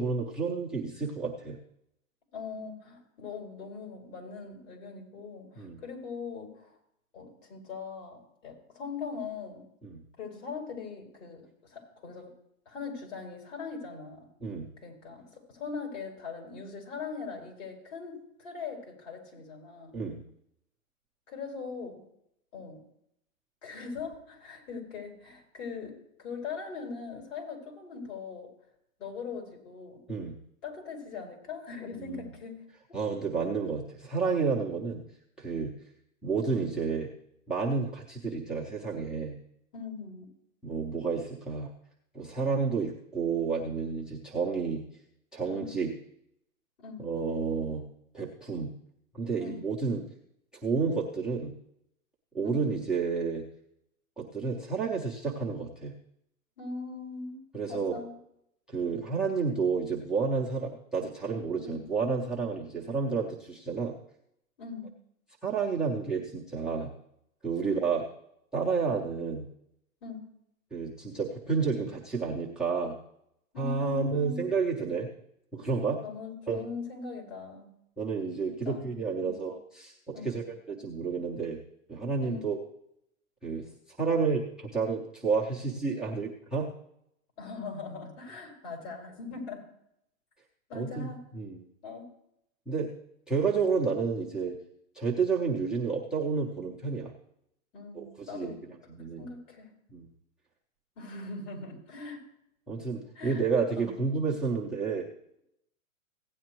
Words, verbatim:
그러는 그런 게 있을 것 같아. 어, 너무, 너무 맞는 의견이고, 음. 그리고, 어, 진짜, 성경은, 음. 그래도 사람들이 그, 사, 거기서 하는 주장이 사랑이잖아. 음. 그러니까, 서, 선하게 다른 이웃을 사랑해라. 이게 큰 틀의 그 가르침이잖아. 음. 그래서, 어, 그래서, 이렇게, 그, 그걸 따르면은 사회가 조금은 더 너그러워지고, 음. 따뜻해지지 않을까? 이렇게 생각해. 아, 근데 맞는 것 같아. 사랑이라는 거는 그 모든 이제 많은 가치들이 있잖아, 세상에. 음. 뭐, 뭐가 있을까? 뭐, 사랑도 있고, 아니면 이제 정의, 정직, 음. 어, 베품. 근데 이 음. 모든 좋은 것들은, 옳은 음. 이제 것들은 사랑에서 시작하는 것 같아. 음, 그래서 맞아. 그 하나님도 이제 무한한 사랑, 나도 잘은 모르지만 음. 무한한 사랑을 이제 사람들한테 주시잖아. 음. 사랑이라는 게 진짜 그 우리가 따라야 하는 음. 그 진짜 보편적인 가치가 아닐까 하는 음. 생각이 드네. 뭐 그런가? 너무 좋은 생각이다. 나는 이제 기독교인이 아니라서 어떻게 음. 설명해야 될지 모르겠는데 음. 하나님도 그 사랑을 가장 좋아하시지 않을까? 맞아. 아무튼, 맞아. 음. 어. 근데 결과적으로 나는 이제 절대적인 유리는 없다고는 보는 편이야. 뭐 음, 굳이 나도 얘기를 그렇게 하면은. 생각해. 음. 아무튼 이게 내가 되게 어. 궁금했었는데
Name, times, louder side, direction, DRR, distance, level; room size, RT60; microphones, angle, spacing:
voice 1, 0.0-1.6 5.6-5.8 9.8-10.0 14.4-14.7 19.9-20.2 30.1-30.3 32.0-32.2 32.9-35.0 35.4-35.7 36.2-37.1 37.5-39.4 40.6-41.7 42.1-44.8 45.3-45.9 47.0-47.8 48.1-48.7 49.1-50.0 50.6-51.5 52.3-53.4 54.2-55.9 57.5-58.0 58.7-64.0 65.4-66.9 67.4-68.0 68.5-69.4 70.7-73.0 73.6-75.1 75.5-76.0 76.5-76.6 78.0-80.4 80.7-81.6 81.9-82.6 83.4-83.7 84.0-86.8 90.7-91.1 91.3-91.7 92.7-93.0 93.3-94.6 95.0-97.1 97.9-98.6 99.0-99.3 99.9-100.1 102.7-105.1, right 5 dB, ahead, 0 dB, 0.5 m, -30 dB
voice 2, 2.3-6.7 7.1-9.6 10.2-12.3 12.6-14.3 14.8-19.9 21.3-22.0 22.5-22.8 23.6-28.5 29.0-30.0 30.6-32.6 39.7-40.3 45.5-45.7 46.8-47.0 49.4-49.6 52.4-52.6 56.6-57.4 57.7-58.2 61.6-61.8 64.6-64.9 67.6-67.8 70.0-70.2 73.5-74.5 75.6-75.7 76.0-77.7 78.6-78.8 79.2-79.3 80.1-80.3 82.2-82.5 87.4-89.6 90.7-91.2 91.8-92.1 97.7-98.6 99.0-99.7 101.0-102.2 103.1-103.4 103.8-103.9, left 5 dB, 65° left, 0 dB, 4.7 m, -41 dB
16.0 x 9.2 x 3.0 m, 0.76 s
hypercardioid pair, 135°, 42 cm